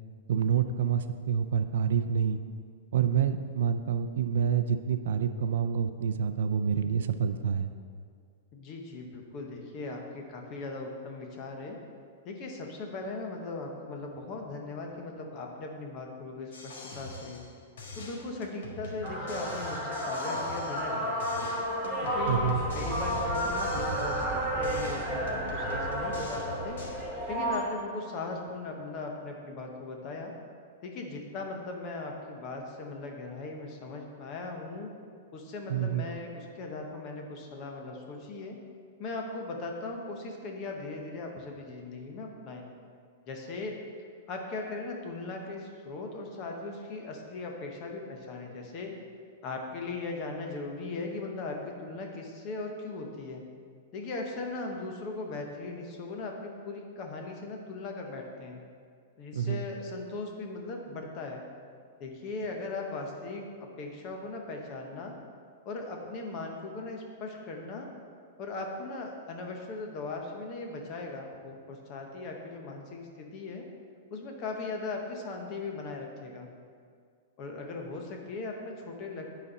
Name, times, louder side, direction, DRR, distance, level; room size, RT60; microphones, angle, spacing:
voice 1, 0.3-2.4 2.9-7.7 22.3-22.6 35.7-36.1 59.3-59.6, right 7 dB, 70° right, 10 dB, 0.4 m, -27 dB
voice 2, 8.5-11.8 12.2-17.4 18.0-21.6 22.0-26.8 27.3-30.3 30.8-34.9 35.3-38.6 39.0-42.7 43.3-43.8 44.3-48.9 49.4-53.4 53.9-58.6 59.2-61.4 62.0-65.1 65.6-67.9 68.4-73.6 74.1-76.5 77.4-79.3, left 3 dB, 25° left, 2 dB, 0.9 m, -38 dB
sound 1, 16.5-17.5 17.8-20.9 21.2-24.4 24.6-27.0, left 2 dB, 80° left, 1.5 m, -44 dB
sound 2, 19.0-27.7, equal, ahead, 1.2 m, -32 dB
9.5 x 4.1 x 5.4 m, 2.1 s
supercardioid pair, 175°, 0 cm